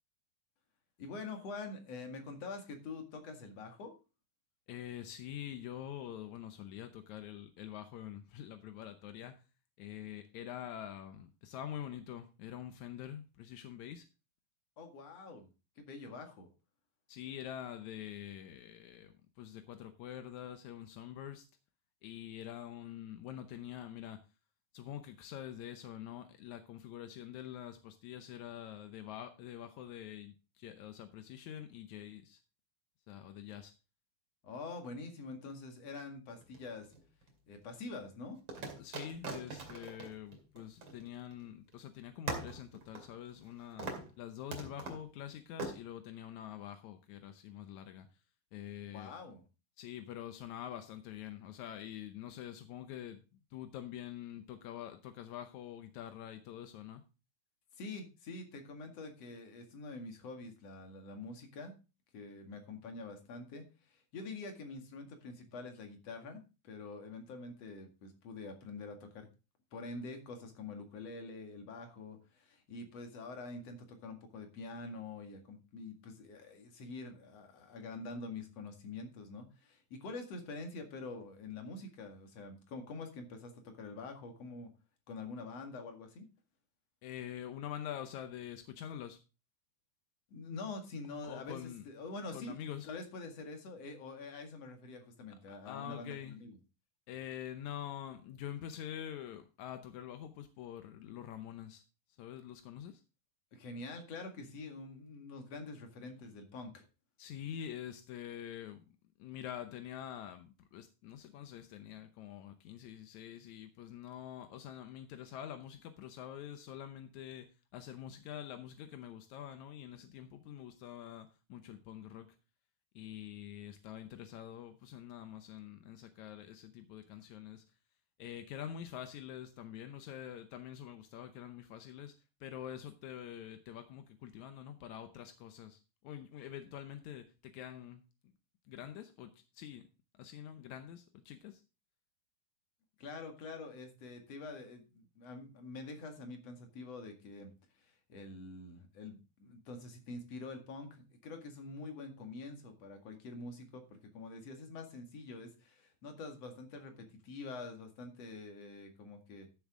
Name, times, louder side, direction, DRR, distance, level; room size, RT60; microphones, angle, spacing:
voice 1, 1.0-3.9 14.8-15.5 15.8-16.5 34.4-36.9 37.5-38.4 48.9-49.4 57.7-61.7 62.1-69.3 69.7-84.7 85.1-86.3 90.3-92.5 92.8-96.6 103.5-106.8 143.0-147.5 147.8-159.5, left 3 dB, 50° left, 5 dB, 2.8 m, -46 dB
voice 2, 4.7-9.4 9.8-14.1 17.1-21.5 22.0-24.2 24.7-32.4 33.1-33.7 38.8-43.9 44.2-48.1 48.5-49.1 49.8-53.2 53.5-57.0 87.0-89.2 91.2-91.9 92.3-92.9 95.7-96.4 97.1-101.8 102.2-103.0 107.2-108.8 109.2-122.4 123.0-127.6 128.2-132.1 132.4-138.0 138.7-139.9 140.2-141.6, left 10 dB, 75° left, 8 dB, 1.8 m, -46 dB
sound 1, 36.4-37.3 38.5-41.4 41.7-41.8 42.3-43.5 43.8-44.1 44.5-45.0 45.6-45.8, right 3 dB, 35° right, 2.6 m, -42 dB
13.5 x 7.1 x 3.7 m, 0.31 s
omnidirectional pair, 4.2 m